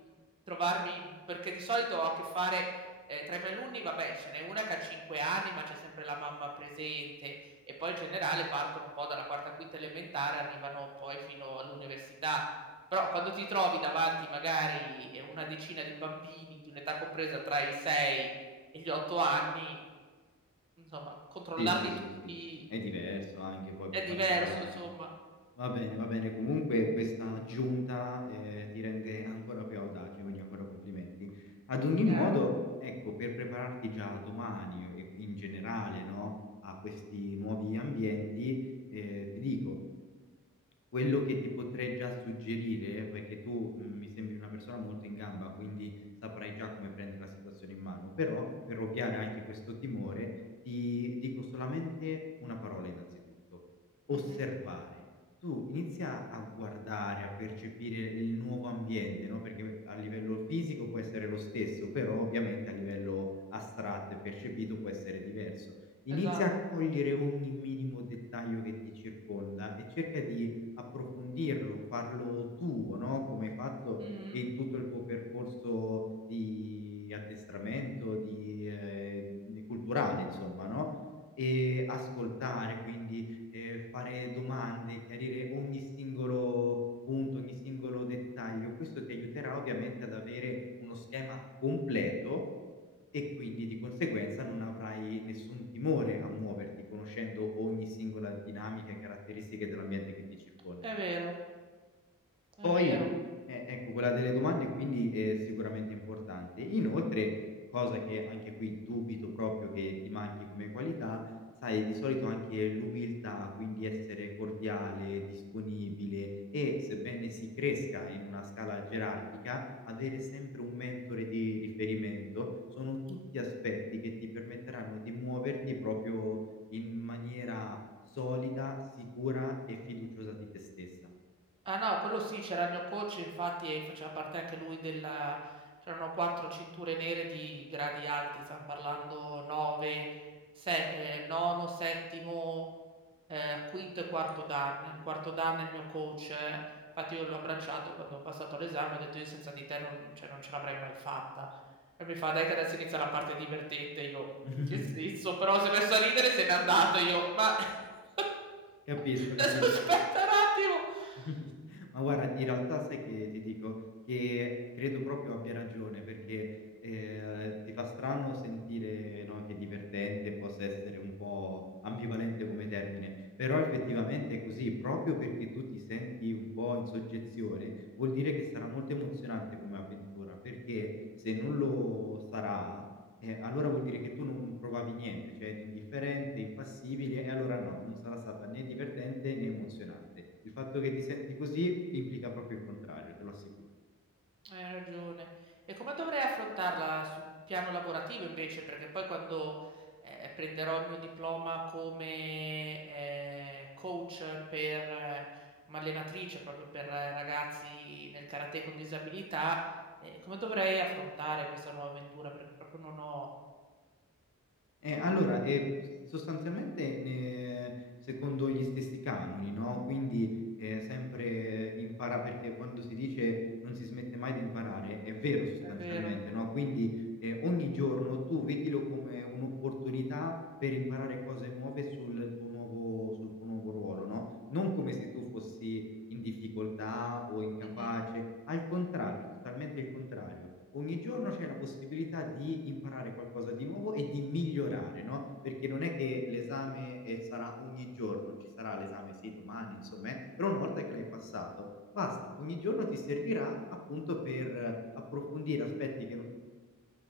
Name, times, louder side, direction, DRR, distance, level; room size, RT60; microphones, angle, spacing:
voice 1, 0.5-2.6 3.1-7.3 7.8-12.4 12.9-18.3 18.7-19.8 20.8-21.9 22.3-22.6 23.9-25.1 32.1-32.3 54.3-54.4 66.2-66.4 74.0-74.4 100.8-101.4 102.6-103.1 131.7-135.4 135.9-140.1 140.6-142.7 143.3-146.6 147.1-151.5 152.0-154.3 154.5-157.7 159.2-161.3 194.4-195.3 195.8-199.5 200.0-205.3 205.7-206.4 206.7-209.6 210.0-212.3 212.7-213.3 225.6-226.2 237.6-238.0, right 2 dB, 25° right, 2 dB, 0.4 m, -35 dB
voice 2, 22.0-22.3 22.7-24.8 25.6-31.3 31.7-32.5 32.8-36.3 36.6-38.6 38.9-39.8 40.9-45.9 46.2-50.3 50.7-53.1 54.1-55.0 55.4-65.7 66.1-68.7 69.0-70.5 70.8-74.0 74.3-76.0 76.3-80.9 81.4-83.2 83.5-86.8 87.1-92.4 93.1-100.0 100.6-100.8 102.6-103.0 103.5-107.3 107.7-111.2 111.6-119.6 119.9-122.5 122.8-126.4 126.7-127.8 128.1-130.5 130.8-130.9 154.4-154.9 158.9-159.6 161.2-161.4 161.7-163.7 164.1-164.5 164.8-166.5 166.8-173.1 173.4-177.7 178.0-180.9 181.2-182.8 183.2-190.0 190.6-193.3 193.6-193.7 214.8-217.7 218.1-220.3 220.6-223.4 223.6-226.9 227.2-230.3 230.6-234.2 234.5-235.8 236.1-251.7 251.9-253.6 253.9-254.8 255.1-256.2, left 2 dB, 60° left, 4 dB, 0.5 m, -36 dB
5.1 x 3.9 x 2.3 m, 1.4 s
head